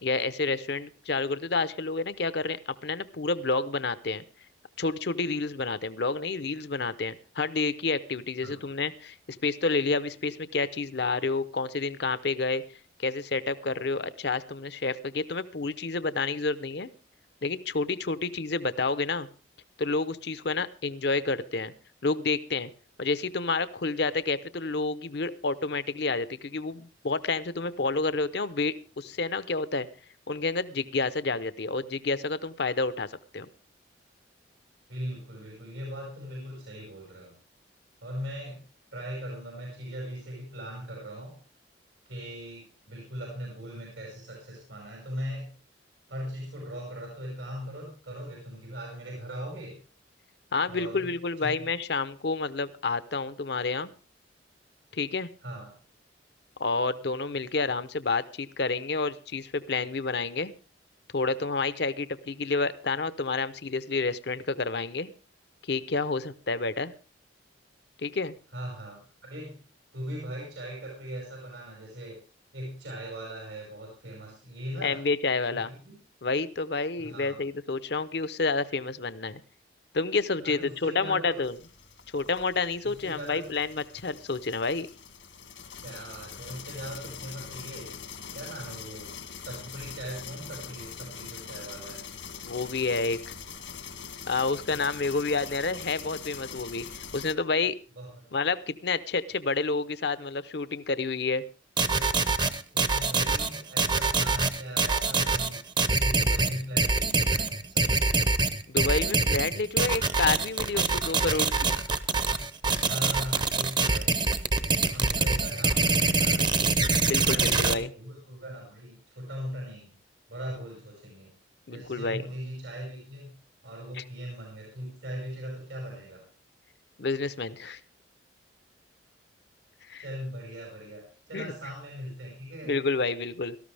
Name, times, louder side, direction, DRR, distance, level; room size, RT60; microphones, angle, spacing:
voice 1, 0.0-2.6 2.8-4.2 4.8-12.6 13.0-16.9 17.4-19.3 19.8-21.7 22.0-22.7 23.0-29.9 30.3-33.5 50.5-53.9 54.9-55.3 56.6-60.5 61.1-65.1 65.7-66.9 68.0-68.4 74.8-75.7 76.2-79.4 79.9-81.6 82.1-84.9 92.4-93.2 94.3-97.8 98.3-101.4 108.7-111.8 117.0-117.9 121.7-122.2 124.0-124.1 127.0-127.8 129.9-130.0 131.3-131.5 132.6-133.6, left 3 dB, 60° left, 14 dB, 0.8 m, -29 dB
voice 2, 34.9-37.3 38.0-38.6 38.9-41.4 42.1-45.5 46.1-49.8 50.7-51.5 55.4-55.7 68.5-69.6 69.9-72.2 72.5-75.0 75.5-75.9 77.0-77.5 80.4-81.4 82.8-83.5 85.8-88.0 88.3-89.2 89.4-92.1 94.7-95.0 98.0-98.1 101.9-102.2 102.7-105.6 105.9-108.2 112.8-114.3 114.6-116.5 117.1-120.0 120.3-121.4 121.7-123.3 123.6-126.3 130.0-132.8, equal, 85° right, -1 dB, 5.5 m, -39 dB
sound 1, 81.4-97.3, left 6 dB, 85° left, 2.1 m, -43 dB
sound 2, 101.8-117.7, right 3 dB, 25° right, 0.8 m, -25 dB
18.0 x 13.5 x 3.4 m, 0.35 s
head